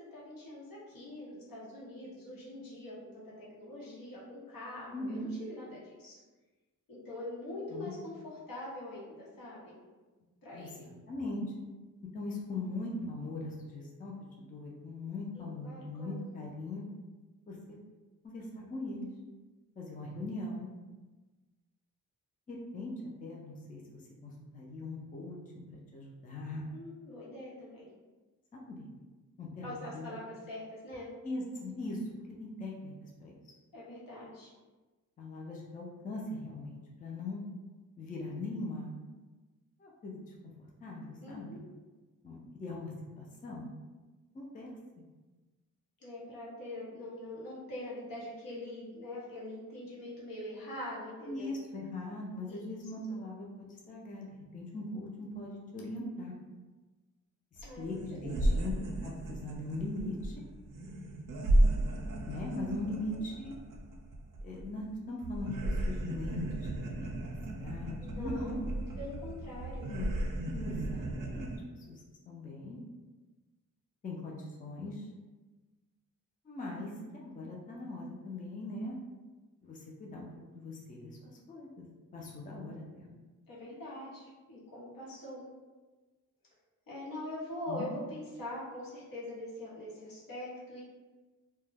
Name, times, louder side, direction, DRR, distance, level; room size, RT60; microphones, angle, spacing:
voice 1, 0.1-6.2 6.9-9.8 10.4-10.8 15.4-16.1 26.7-27.9 29.6-31.1 33.7-34.5 41.2-41.6 46.0-51.5 52.5-52.8 53.1-53.2 57.6-58.7 62.9-63.2 68.0-69.9 83.5-85.4 86.9-90.8, left 1 dB, 90° left, -6 dB, 0.9 m, -43 dB
voice 2, 4.9-5.3 7.7-7.9 10.5-11.4 12.1-16.8 17.5-17.8 18.2-19.1 19.8-20.7 22.5-22.9 23.2-26.6 28.5-28.9 29.4-30.1 31.2-32.0 32.4-33.3 35.2-37.4 38.0-39.0 39.8-40.2 40.8-41.6 42.2-43.7 44.3-44.7 51.2-56.3 57.8-60.4 62.3-63.6 64.4-67.1 67.5-68.7 69.9-70.1 70.5-71.5 71.9-72.0 72.3-72.8 74.0-75.1 76.5-79.0 79.6-80.3 80.5-81.8 82.1-83.1 87.7-87.9, left 2 dB, 25° left, -2 dB, 0.4 m, -40 dB
sound 1, 57.6-57.7 57.9-64.9 65.2-71.6, right 1 dB, 70° right, 0.5 m, -33 dB
2.2 x 2.1 x 3.2 m, 1.2 s
wide cardioid pair, 170°, 33 cm